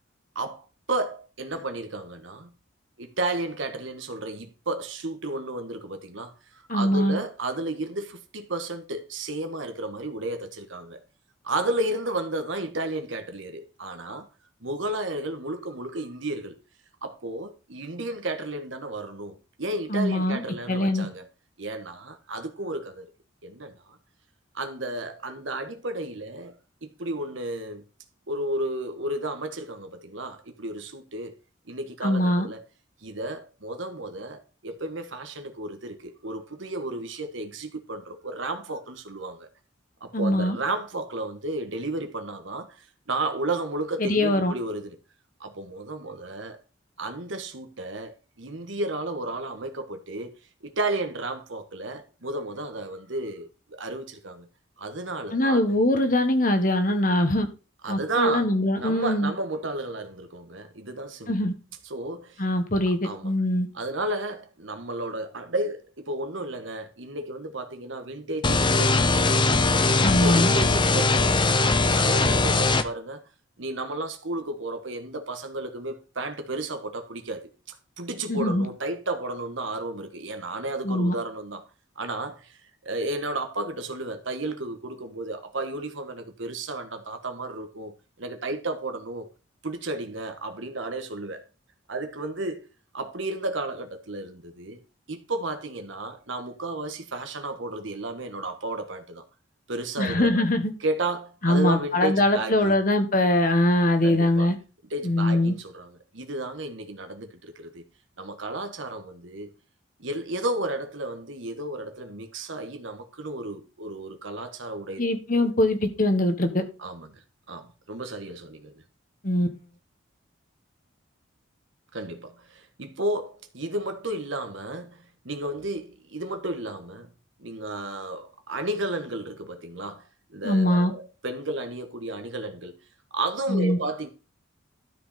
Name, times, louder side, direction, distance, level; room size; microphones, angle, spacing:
voice 1, 0.3-2.5 3.0-11.0 11.4-14.3 14.6-16.6 17.0-21.3 21.6-23.1 23.4-24.0 24.5-27.8 28.3-31.3 31.7-32.6 33.0-39.5 40.0-45.0 45.4-46.6 47.0-50.3 50.6-54.5 54.8-55.6 57.8-61.3 61.9-62.4 63.0-63.3 63.7-69.8 70.1-73.2 73.6-81.6 81.9-89.3 89.6-91.4 91.9-92.7 92.9-94.8 95.1-99.2 99.7-100.4 100.8-102.8 104.0-104.5 104.9-107.8 108.2-109.5 110.0-115.0 116.8-118.7 121.9-127.1 127.4-130.1 130.3-132.7 133.1-134.1, right 2 dB, 75° right, 1.4 m, -33 dB
voice 2, 6.7-7.2 19.9-20.4 20.7-21.1 32.0-32.5 40.1-40.6 44.0-44.5 55.3-57.5 57.9-59.3 61.3-61.5 62.4-63.7 70.0-70.5 78.3-78.7 80.8-81.1 100.0-100.7 101.4-104.5 105.0-105.5 115.0-116.6 119.2-119.5 130.4-130.9 133.5-133.8, left 1 dB, 40° left, 1.4 m, -22 dB
sound 1, 68.4-72.8, left 3 dB, 25° left, 0.6 m, -21 dB
12.5 x 5.9 x 4.2 m
head